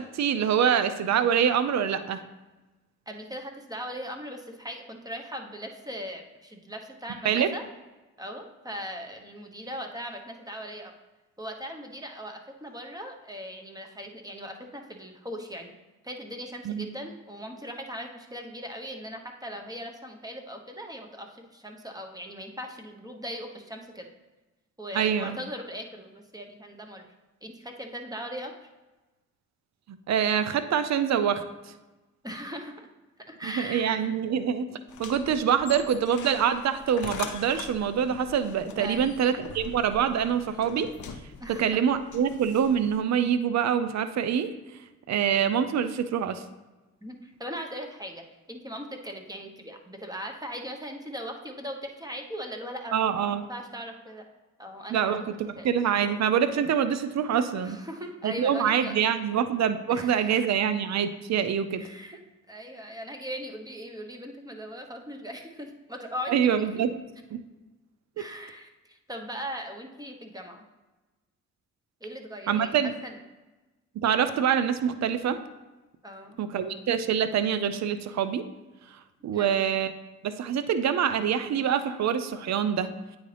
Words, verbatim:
خدتي اللي هو استدعاء ولي امر ولا لا؟ قبل كده خدت استدعاء ولي امر، بس في حاجه كنت رايحه بلبس مش اللبس بتاع المدرسه اه فالمديره وقتها عملت لنا استدعاء ولي امر، ووقتها المديره وقفتنا بره يعني ما دخلتنا يعني وقفتنا في الحوش، يعني كانت الدنيا شمس جدا، ومامتي راحت عملت مشكله كبيره قوي ان انا حتى لو هي لابسه مخالف او كده هي ما تقفش في الشمس، او يعني ما ينفعش الجروب ده يقف في الشمس كده، ايوه واعتذر في الاخر، بس يعني كان ده مره. انت خدتي قبل كده استدعاء ولي امر؟ آه خدت عشان زوخت يعني ما كنتش بحضر، كنت بفضل قاعد تحت وما بحضرش، والموضوع ده حصل ب- تقريبا ثلاث ايام ورا بعض انا وصحابي، تكلموا علينا كلهم ان هم يجوا بقى ومش عارفه ايه. آه مامتي ما رضتش تروح اصلا. طب انا عايز اسالك حاجه، انت مامتك كانت يعني بتبقى بتبقى عارفه عادي مثلا انت زوختي وكده وبتحكي عادي، ولا اللي هو لا اه ما اه ينفعش تعرف كده؟ اه انا لا مامتي كنت كانت بحكي كده. لها عادي، فانا بقول لك عشان انت ما رضيتش تروح اصلا. قلت ايوه لهم لو انت عادي يعني، واخده واخده اجازه يعني عادي فيها ايه وكده. ايوه يعني هاجي يعني يقول لي ايه، يقول لي بنتك مزوقه خلاص مش جايه ما تقعدي في ايوه البيت. بالظبط. طب بقى وانتي في الجامعه ايه اللي اتغير عامه يعني حاسه؟ اتعرفت بقى على ناس مختلفه، اه وكونت شله تانية غير شله صحابي و حلو. بس حسيت الجامعه اريح لي بقى في حوار الصحيان ده.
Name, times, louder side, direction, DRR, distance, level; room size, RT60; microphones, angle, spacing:
voice 1, 0.0-2.2 7.2-7.5 16.7-16.9 24.9-25.4 29.9-31.4 33.4-40.9 41.5-44.5 45.1-46.4 52.9-53.5 54.9-55.2 55.6-57.8 58.2-61.8 66.3-66.9 67.3-67.4 72.5-72.9 74.0-75.4 76.4-78.4 79.2-79.9 80.2-82.9, right 8 dB, 55° right, 11 dB, 0.6 m, -25 dB
voice 2, 3.1-7.6 8.2-10.9 11.4-15.7 16.0-24.1 24.8-27.1 27.4-28.7 32.2-32.9 33.3-34.1 38.8-39.1 41.4-41.8 47.0-54.3 54.6-55.7 57.6-58.9 59.9-60.4 61.8-62.2 62.5-66.8 68.2-70.6 72.0-73.2 76.0-76.4 79.3-79.5, equal, 10° right, 2 dB, 1.0 m, -39 dB
sound 1, 34.9-43.0, left 6 dB, 65° left, 0.6 m, -43 dB
9.1 x 4.0 x 3.3 m, 1.1 s
cardioid pair, 60°, 33 cm